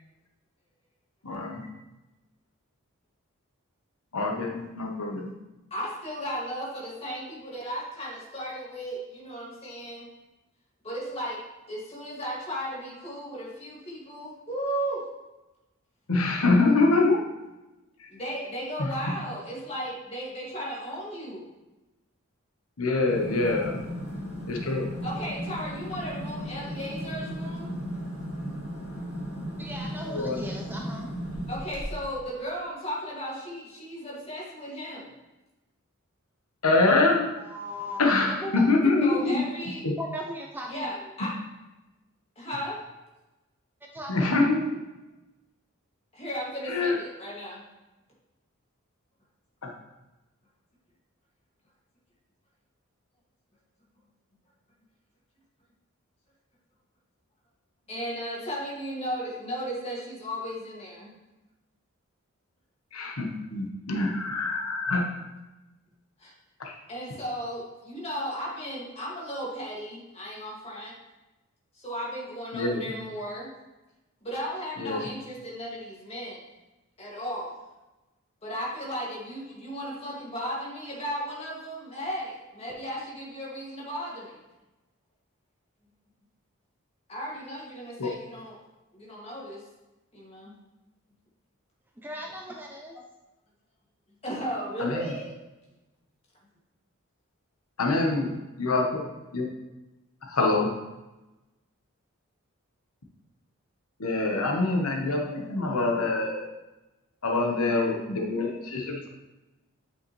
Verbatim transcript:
Okay, no problem. I still got love for the same people that I kind of started with, you know what I'm saying? But it's like, as soon as I try to be cool with a few people, woo, they they go wild. It's like they, they try to own you. Yeah, yeah, it's true. Okay, Tara, you want to room Eliezer's room? Yeah, I know who he is. Uh-huh. Okay, so the girl I'm talking about, she she's obsessed with him. Eh? So every I know who you're talking yeah, I, huh? You're talking about. Here, I'm gonna send it right now. And uh, tell me if you notice, notice that she's always in there. And so, you know, I've been, I'm a little petty. I ain't gonna front. So I've been going over Yeah, there more. But I don't have no yeah. interest in none of these men at all. But I feel like if you if you want to fucking bother me about one of them, hey, maybe I should give you a reason to bother me. I already know you're gonna say you don't you don't know this, you know. Girl, I know who that is. Oh, I really? mean, I mean, you are, you, hello. Yeah, I mean, like, you are thinking about the, about the, the relationship.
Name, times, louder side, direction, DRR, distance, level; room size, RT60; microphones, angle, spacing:
voice 1, 1.2-1.7 4.1-5.3 16.1-17.2 18.0-18.1 22.8-23.8 24.5-24.9 30.0-30.4 36.6-37.3 38.0-39.4 39.8-40.0 44.1-44.8 46.7-47.0 49.6-49.7 62.9-65.1 66.6-66.8 72.5-72.9 74.8-75.0 88.0-88.1 94.8-95.1 97.8-99.0 99.3-99.5 100.2-100.8 104.0-106.5 107.2-109.1, left 3 dB, 85° left, 1 dB, 1.0 m, -25 dB
voice 2, 5.7-10.1 10.8-11.4 11.7-15.0 18.1-21.5 25.0-27.7 31.5-35.1 39.0-39.8 40.7-41.3 42.4-42.8 46.1-47.6 57.9-61.2 66.2-66.3 66.9-71.0 71.7-73.5 74.2-76.4 77.0-77.6 78.4-84.4 87.1-88.6 88.9-89.7 90.1-90.5 94.2-95.3, equal, 25° left, -5 dB, 2.0 m, -35 dB
sound 1, 23.0-32.2, equal, 65° right, 2.4 m, -36 dB
voice 3, 29.6-31.1 37.4-38.0 38.3-39.5 39.9-40.9 43.8-44.1 92.0-93.1, equal, 10° right, 0 dB, 0.5 m, -37 dB
8.5 x 5.6 x 3.1 m, 1.0 s
head